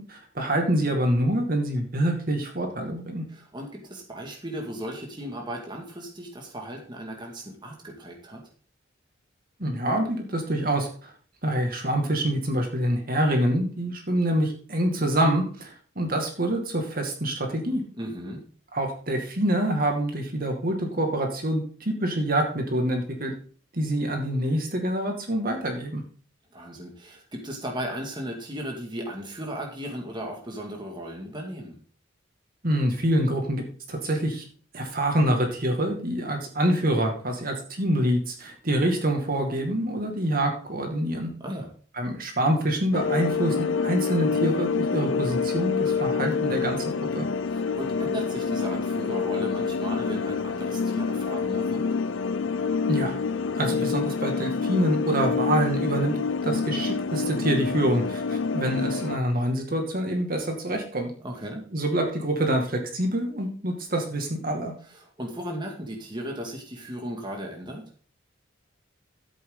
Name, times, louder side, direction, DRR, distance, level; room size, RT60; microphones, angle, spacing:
voice 1, 0.0-3.2 9.6-11.1 11.4-17.8 18.7-23.3 23.7-26.0 32.6-34.5 34.7-41.3 41.9-47.3 52.9-53.2 53.6-61.1 61.7-64.7, right 1 dB, 45° right, 3 dB, 2.2 m, -26 dB
voice 2, 3.3-8.5 18.0-18.4 26.5-31.8 41.4-41.7 47.5-51.9 61.2-61.6 64.9-67.8, equal, 25° right, 0 dB, 2.2 m, -36 dB
sound 1, 42.9-59.2, left 5 dB, 65° left, 0.5 m, -27 dB
13.0 x 8.5 x 4.0 m, 0.43 s
head